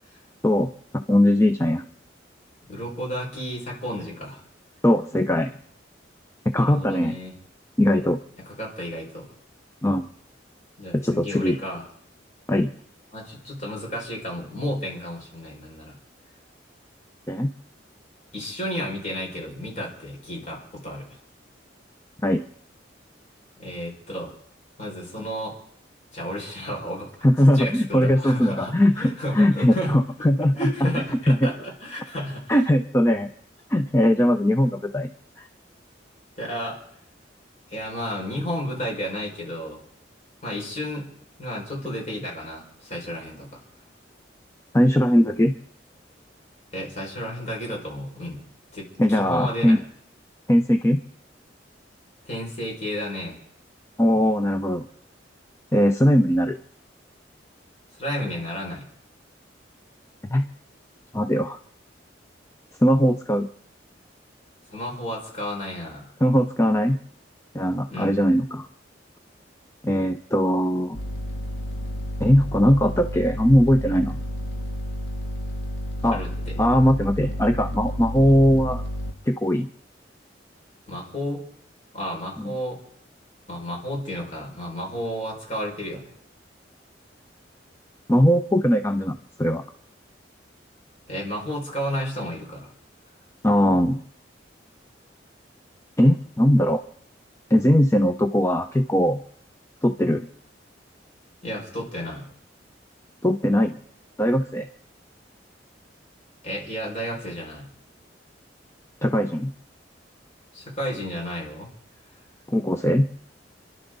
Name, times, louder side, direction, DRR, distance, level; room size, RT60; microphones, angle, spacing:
voice 1, 0.4-1.8 4.8-5.5 6.5-7.2 7.8-8.2 9.8-10.1 10.9-11.6 12.5-12.7 17.3-17.5 22.2-22.4 27.2-30.9 31.3-31.5 32.5-33.3 33.7-35.1 35.4-35.5 44.7-45.5 49.0-49.8 50.5-51.0 54.0-54.9 55.7-56.6 60.3-60.5 61.1-61.6 62.8-63.5 66.2-67.0 67.5-68.7 69.8-71.0 72.2-74.2 76.0-76.2 76.6-78.8 79.3-79.7 88.1-89.6 93.4-94.0 96.0-96.8 97.5-99.2 99.8-100.3 103.2-103.8 104.2-104.7 109.0-109.5 112.5-113.1, equal, 15° left, 7 dB, 0.6 m, -20 dB
voice 2, 2.7-4.4 6.6-7.3 8.6-9.3 10.8-11.8 13.1-16.0 18.3-21.2 23.6-24.3 24.8-25.6 26.1-27.3 27.5-30.0 30.4-32.7 36.4-36.8 37.7-39.8 40.4-41.1 41.4-43.6 46.7-48.4 48.7-49.8 52.2-53.4 57.9-58.8 64.7-66.1 67.9-68.2 76.0-76.6 80.9-81.4 81.9-82.8 83.5-86.1 91.1-92.7 101.4-102.3 106.4-107.7 110.5-111.7, equal, 40° left, -2 dB, 5.6 m, -32 dB
sound 1, 70.9-79.1, equal, 80° left, 1.8 m, -31 dB
29.5 x 11.5 x 4.0 m, 0.64 s
head